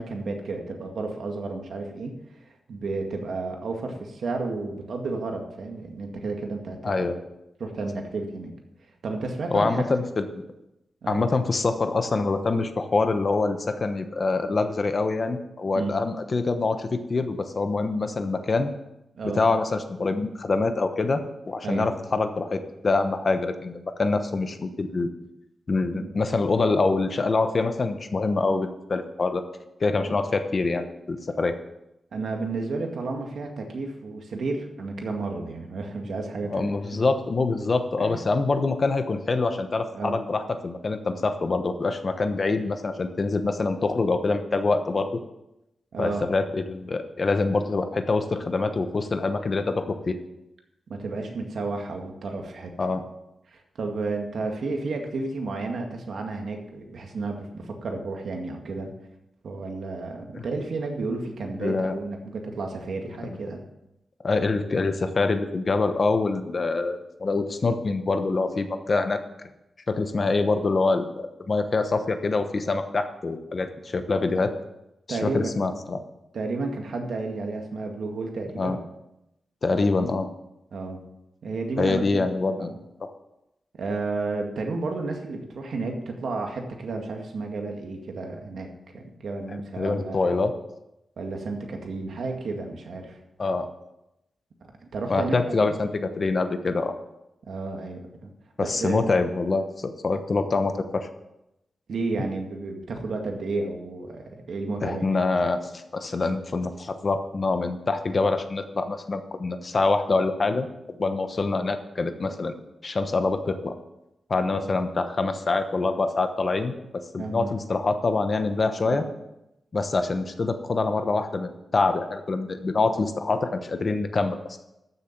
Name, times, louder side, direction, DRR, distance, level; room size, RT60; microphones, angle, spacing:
voice 1, 0.0-2.1 2.4-7.1 7.6-8.5 9.0-9.8 11.0-11.2 15.7-16.0 19.2-19.5 21.6-21.9 25.9-26.1 32.1-36.7 38.0-38.2 39.9-40.2 45.9-46.3 50.9-52.7 53.5-58.9 59.4-63.6 75.1-75.8 76.3-78.8 80.7-81.0 81.4-82.2 82.6-82.8 83.7-88.7 88.9-90.3 91.2-93.2 94.9-95.8 97.5-98.3 98.6-99.1 101.9-105.2 114.6-114.7 117.2-117.5 118.8-119.1, right 3 dB, 65° right, 3 dB, 2.0 m, -32 dB
voice 2, 6.8-7.2 9.5-10.4 11.1-18.7 19.3-25.1 25.7-29.4 29.8-31.5 36.5-45.1 46.0-50.2 52.8-53.0 60.3-60.4 61.6-62.0 63.2-63.4 64.2-69.2 69.9-74.5 75.1-76.0 78.6-78.8 79.6-80.3 81.8-82.7 83.0-83.1 89.5-90.5 93.4-93.7 95.1-97.0 98.6-101.1 104.8-110.7 111.0-112.5 112.8-113.8 114.3-119.0 119.7-124.6, left 3 dB, 35° left, 8 dB, 1.0 m, -25 dB
14.0 x 7.0 x 6.0 m, 0.88 s
wide cardioid pair, 150°, 0 cm